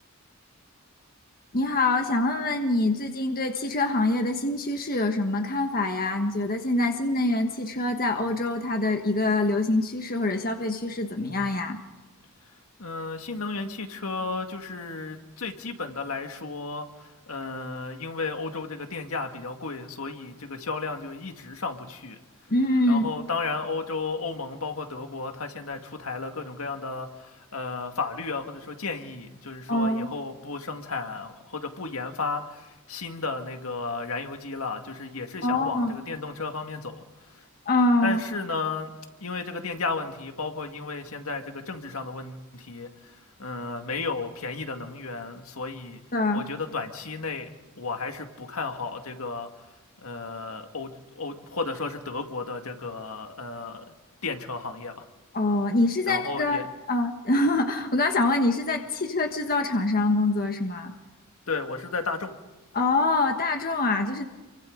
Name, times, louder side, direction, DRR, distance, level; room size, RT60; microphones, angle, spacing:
voice 1, 1.5-11.8 22.5-23.1 29.7-30.1 35.4-36.0 37.6-38.2 46.1-46.4 55.3-60.9 62.7-64.2, left 2 dB, 45° left, 4 dB, 1.4 m, -25 dB
voice 2, 12.8-22.2 22.9-37.1 37.3-37.4 38.0-38.9 39.2-46.0 46.3-47.5 47.8-49.5 50.0-53.8 54.2-55.1 56.0-56.7 61.5-62.3, left 4 dB, 75° left, 5 dB, 2.1 m, -33 dB
28.5 x 24.5 x 4.0 m, 1.2 s
head